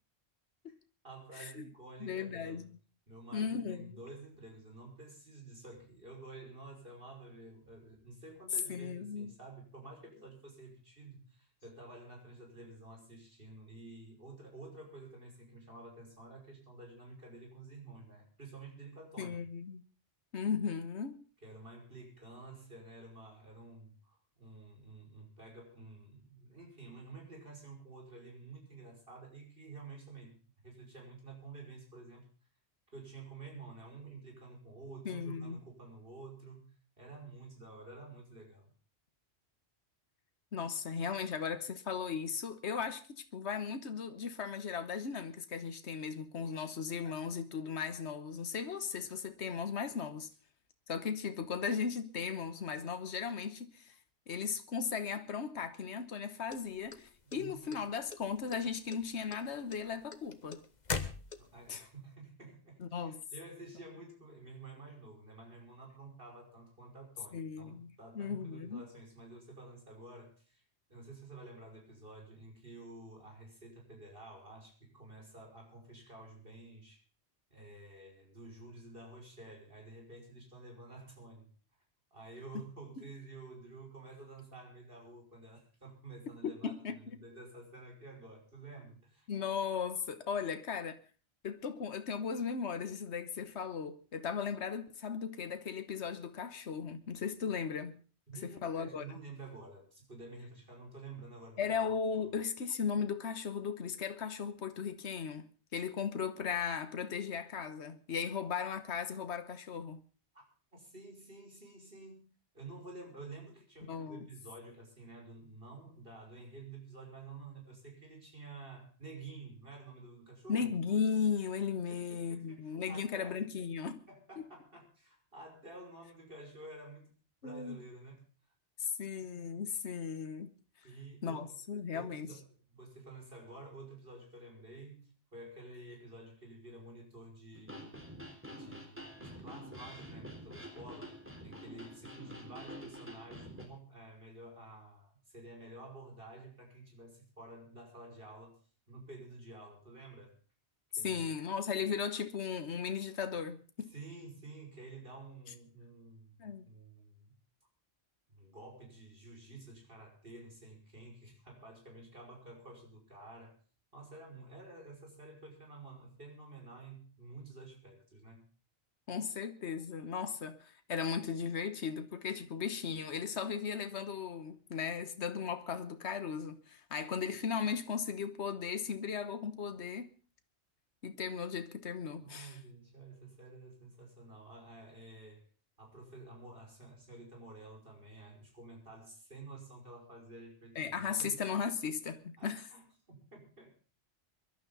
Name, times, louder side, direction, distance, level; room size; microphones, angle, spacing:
voice 1, 1.0-2.7 3.1-19.4 21.4-30.4 30.6-32.3 32.9-38.7 57.3-57.8 61.4-70.6 70.9-77.0 77.5-81.5 82.1-89.3 98.3-101.8 110.3-110.4 110.7-120.7 121.9-123.4 124.1-127.1 127.4-128.2 130.8-131.6 131.9-141.2 141.4-148.6 148.9-150.4 150.9-151.2 153.9-157.4 158.3-163.6 163.9-168.5 182.2-185.5 185.8-190.9 191.2-191.6 192.4-193.7, right 3 dB, 55° right, 6.0 m, -51 dB
voice 2, 2.0-2.7 3.3-4.0 8.7-9.3 19.2-19.8 20.3-21.2 35.0-35.6 40.5-50.3 50.9-53.9 54.3-60.6 61.7-61.8 62.8-63.2 67.3-68.8 86.4-86.9 89.3-91.0 91.4-98.0 98.4-99.0 101.6-110.0 113.9-114.3 120.5-124.0 127.4-127.8 128.8-130.5 131.2-132.3 151.0-153.9 156.4-156.7 169.1-180.1 181.0-182.5 190.7-192.7, left 6 dB, 80° left, 1.4 m, -37 dB
sound 1, 56.5-57.8 58.1-58.6 58.9-61.7, left 5 dB, 40° left, 1.2 m, -39 dB
sound 2, 137.5-143.6, equal, 10° right, 3.9 m, -48 dB
23.5 x 12.0 x 4.0 m
omnidirectional pair, 1.1 m